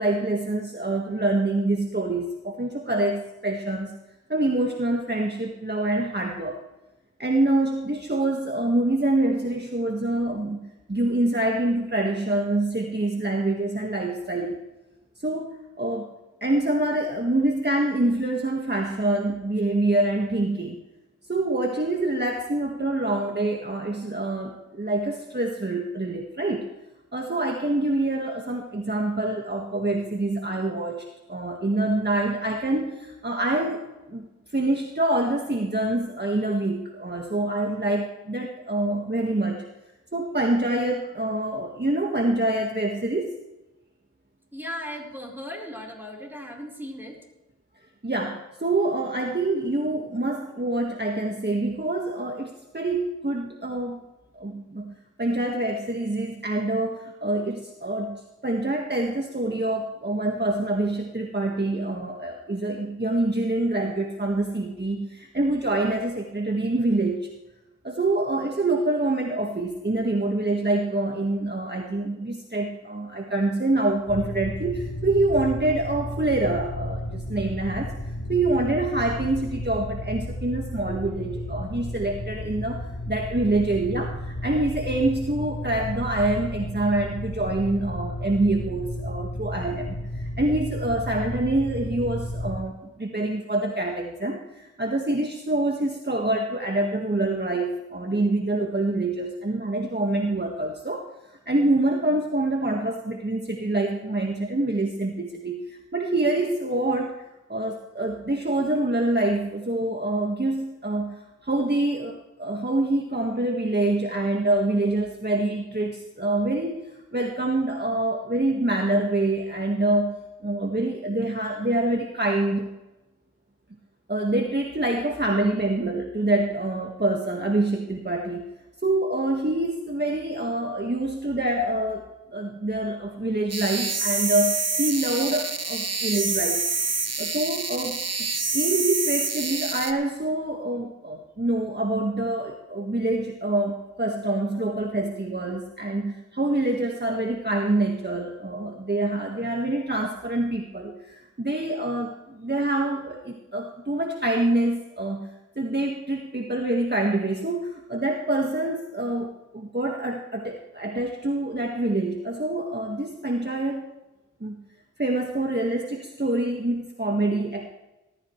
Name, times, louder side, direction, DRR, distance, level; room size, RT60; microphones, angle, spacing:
voice 1, 0.0-4.0 4.3-6.6 7.2-14.6 15.2-15.5 15.8-16.0 16.4-20.8 21.3-26.7 27.1-33.8 34.1-34.2 34.5-39.6 40.1-43.3 48.0-54.0 54.3-67.3 67.8-101.1 101.4-107.2 107.5-120.2 120.4-122.7 124.1-128.5 128.8-132.0 132.3-136.6 137.2-138.0 138.5-155.3 155.5-163.8 164.4-164.6 165.0-167.7, right 2 dB, 35° right, 1 dB, 1.7 m, -26 dB
voice 2, 44.5-47.2, equal, 5° right, -1 dB, 4.5 m, -37 dB
sound 1, 74.1-92.6, left 1 dB, 75° left, 2.2 m, -33 dB
sound 2, 133.5-139.9, right 4 dB, 55° right, 1.1 m, -27 dB
19.5 x 14.0 x 3.3 m, 1.0 s
wide cardioid pair, 40°, 30 cm